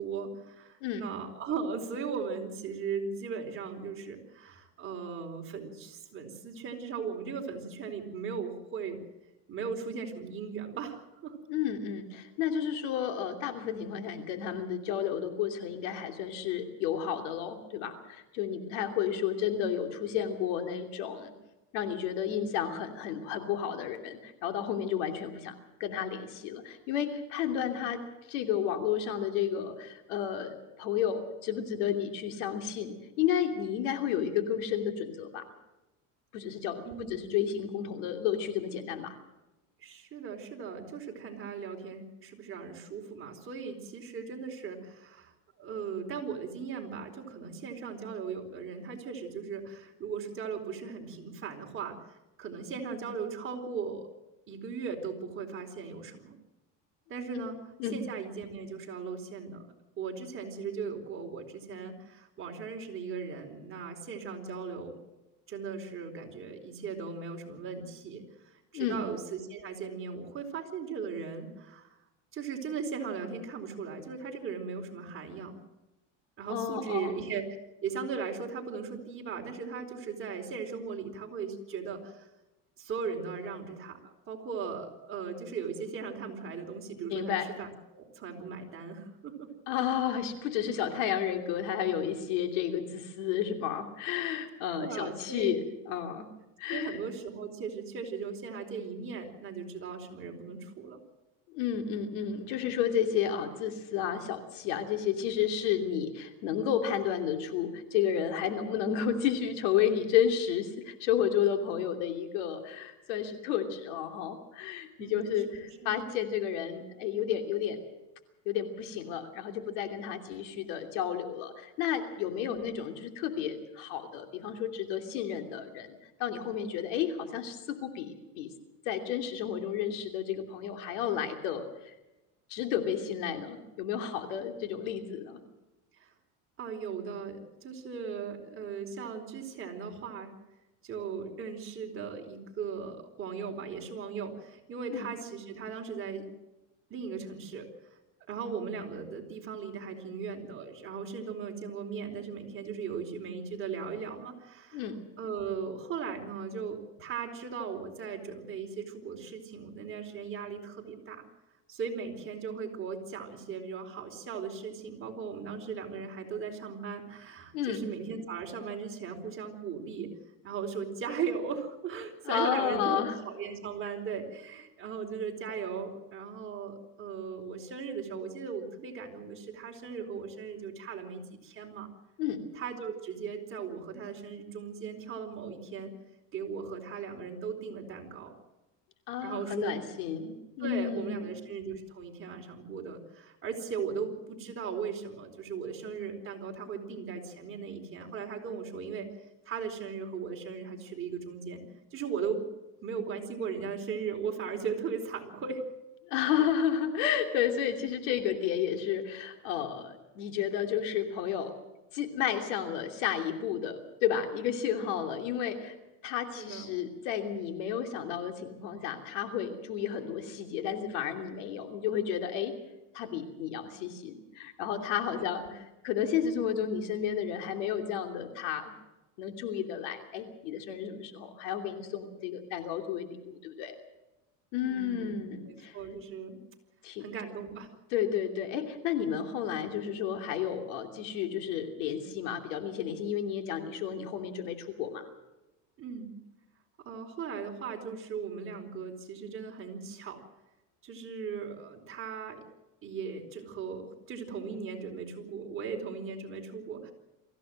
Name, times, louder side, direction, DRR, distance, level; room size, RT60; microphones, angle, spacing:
voice 1, 0.0-9.0 9.5-11.4 36.8-37.3 39.8-45.3 45.6-54.1 54.5-56.3 57.1-57.6 57.9-59.7 60.0-65.0 65.5-71.9 72.3-75.6 76.4-77.5 77.8-82.3 82.8-89.5 94.7-95.5 96.7-101.0 115.0-116.1 122.5-122.8 136.0-136.1 136.6-140.3 140.8-146.3 146.9-147.7 148.3-154.8 155.2-161.2 161.7-170.1 170.4-181.9 182.5-185.9 186.3-188.3 189.2-189.8 190.6-199.1 199.5-201.6 201.9-202.4 202.8-205.6 216.3-216.8 225.1-225.5 234.6-235.1 235.5-236.4 237.0-237.7 245.8-246.1 246.8-250.2 250.8-252.4 252.8-256.9, right 6 dB, 35° right, 2 dB, 4.4 m, -38 dB
voice 2, 11.5-21.3 21.7-25.5 25.8-28.0 28.3-35.4 36.3-39.2 57.3-57.5 57.8-58.0 68.7-69.0 76.5-77.1 87.1-87.5 89.7-96.3 96.6-97.0 101.5-117.8 118.5-128.5 128.8-131.9 132.5-135.4 144.9-145.1 154.7-155.0 167.5-167.9 172.3-173.1 182.2-182.4 189.1-191.5 206.1-211.5 211.9-215.7 216.0-222.5 222.9-225.4 225.8-228.7 229.2-233.7 234.5-235.8 236.8-237.1 237.9-245.0, left 9 dB, 75° left, 5 dB, 3.0 m, -32 dB
23.5 x 15.5 x 7.7 m, 1.0 s
supercardioid pair, 115°, 36 cm